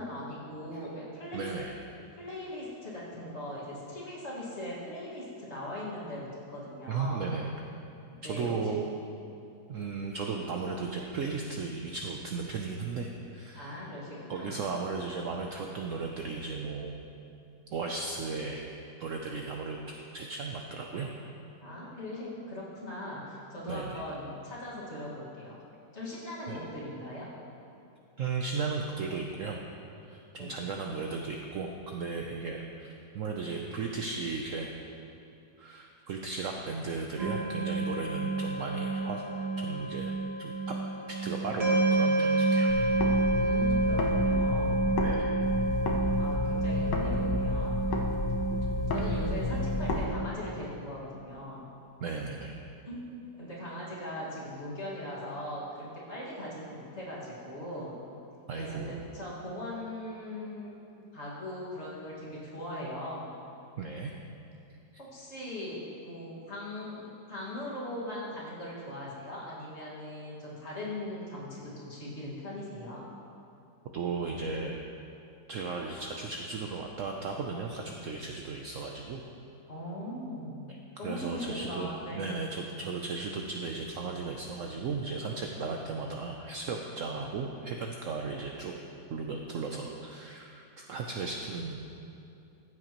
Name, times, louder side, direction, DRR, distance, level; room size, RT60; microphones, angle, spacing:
voice 1, 0.0-1.5 2.2-7.3 8.1-8.8 13.5-14.5 21.6-25.6 25.9-27.3 30.4-30.7 43.3-44.8 46.2-47.7 48.9-51.6 52.9-58.0 58.6-60.7 61.1-63.3 65.0-73.0 79.7-80.7 81.0-82.5, left 1 dB, 40° left, -6 dB, 2.1 m, -40 dB
voice 2, 1.3-1.7 6.9-7.5 8.2-8.9 9.7-13.8 14.3-16.9 17.7-19.8 20.1-21.1 23.7-24.0 26.5-26.6 28.2-29.6 30.0-34.7 35.6-40.8 41.2-42.7 45.0-45.3 52.0-52.5 58.5-59.1 63.8-64.1 73.9-74.8 75.5-79.2 81.0-88.7 89.1-91.9, right 4 dB, 70° right, 1 dB, 0.8 m, -36 dB
sound 1, 37.2-50.3, right 2 dB, 40° right, 1.3 m, -29 dB
sound 2, 42.7-45.1 45.4-50.1, left 3 dB, 80° left, 1.5 m, -32 dB
14.5 x 7.8 x 3.0 m, 2.7 s
omnidirectional pair, 1.8 m